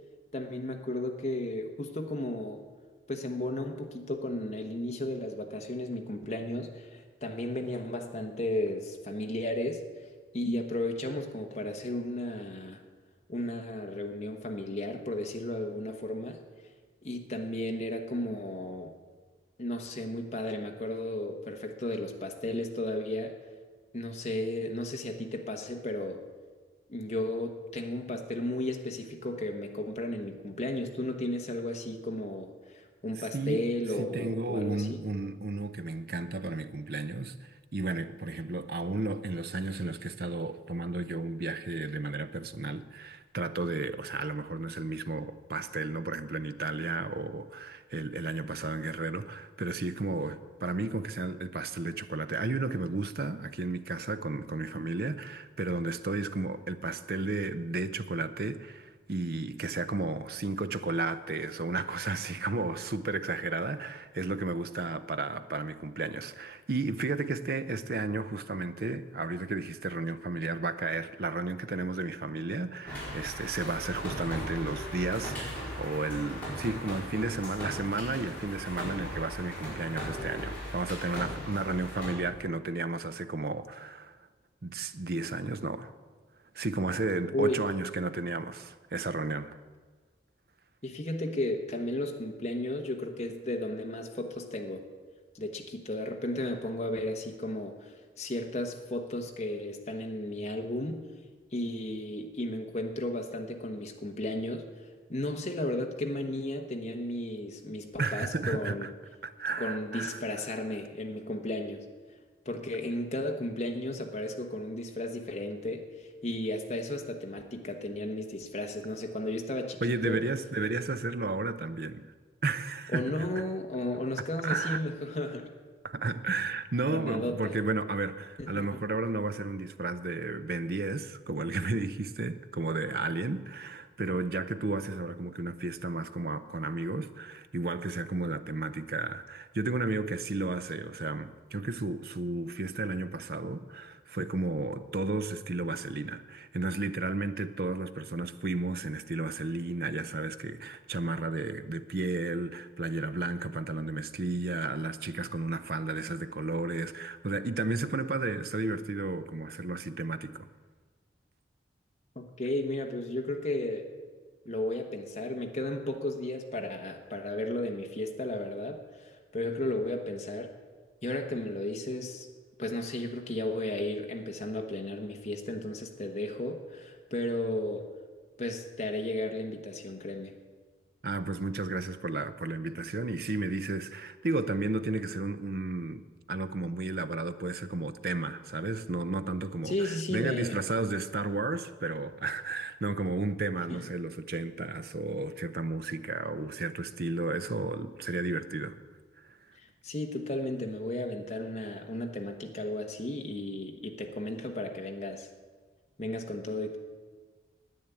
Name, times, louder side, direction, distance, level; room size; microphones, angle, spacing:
voice 1, 0.3-2.6 3.1-9.8 10.3-12.8 13.3-16.4 17.0-18.9 19.6-23.3 23.9-26.2 26.9-35.0 87.3-87.6 90.8-94.9 95.3-101.0 101.5-104.6 105.1-108.9 109.6-111.8 112.4-120.2 122.9-125.5 126.9-127.5 128.4-128.7 162.1-163.9 164.4-170.5 171.0-172.3 172.6-177.9 178.4-180.3 189.6-190.5 193.7-193.8 199.6-205.3 206.0-206.8, left 1 dB, 35° left, 1.2 m, -34 dB
voice 2, 33.3-33.7 34.0-84.2 84.6-85.9 86.5-89.6 108.0-108.9 109.2-110.2 119.8-122.1 122.4-123.3 124.4-124.8 125.8-160.5 181.0-186.0 186.3-198.8, right 3 dB, 55° right, 0.6 m, -33 dB
sound 1, 72.9-82.1, equal, 10° left, 4.7 m, -38 dB
10.5 x 9.3 x 8.4 m
head